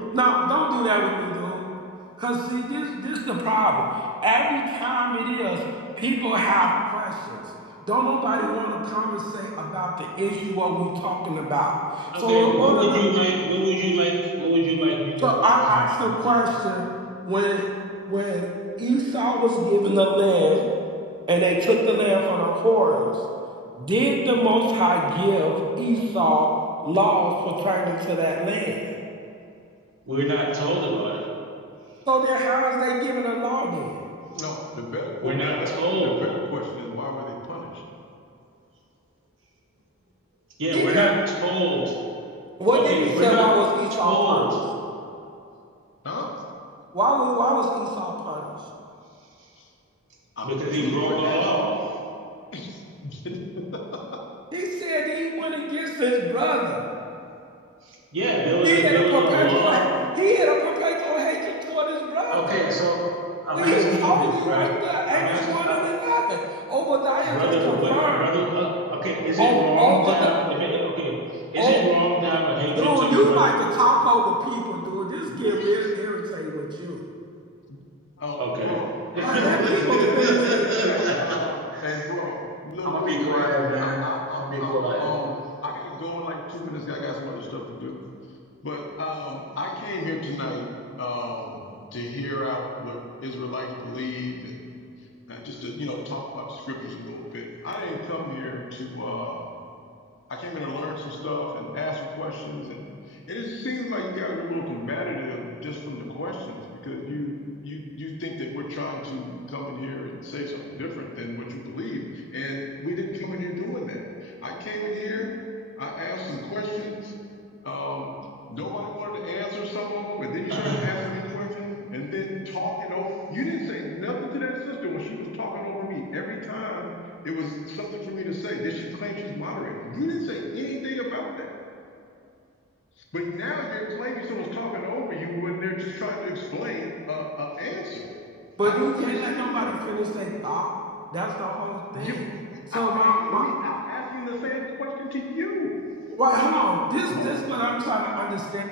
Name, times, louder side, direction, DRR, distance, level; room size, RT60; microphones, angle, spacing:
voice 1, 0.1-1.7 2.2-5.6 6.0-7.4 7.9-13.0 15.2-16.9 17.2-17.7 18.1-18.5 18.8-20.6 21.3-23.2 23.8-26.5 26.8-28.8 32.1-34.0 40.7-41.1 42.6-44.5 46.9-48.5 54.5-56.8 58.6-59.8 60.2-62.6 63.5-68.3 69.4-70.3 71.6-71.8 72.7-77.0 79.2-81.0 138.6-140.7 141.1-142.2 142.7-143.5 146.1-148.6, right 1 dB, 25° right, 1 dB, 0.7 m, -23 dB
voice 2, 12.1-15.3 15.7-16.2 30.1-31.2 35.2-36.1 40.6-41.1 41.4-42.0 42.7-43.5 44.0-44.6 50.4-51.8 58.1-59.8 62.3-63.0 63.4-65.8 67.3-73.5 78.4-78.8 79.1-81.4 81.7-82.0 82.8-85.1 120.5-120.9, right 1 dB, 75° right, -1 dB, 1.2 m, -24 dB
voice 3, 34.3-37.8 46.0-46.3 49.6-49.7 50.4-51.5 52.5-54.2 68.4-68.6 69.1-69.2 75.3-75.7 77.7-77.8 78.2-83.5 83.8-88.0 88.6-90.7 91.0-94.6 95.3-99.6 100.3-115.3 115.8-117.1 117.6-118.2 118.5-126.9 127.2-131.6 133.1-138.1 138.6-139.8 141.9-142.3 142.7-145.8 147.1-147.3, left 2 dB, 65° left, 2 dB, 0.9 m, -32 dB
8.8 x 3.5 x 5.7 m, 2.5 s
head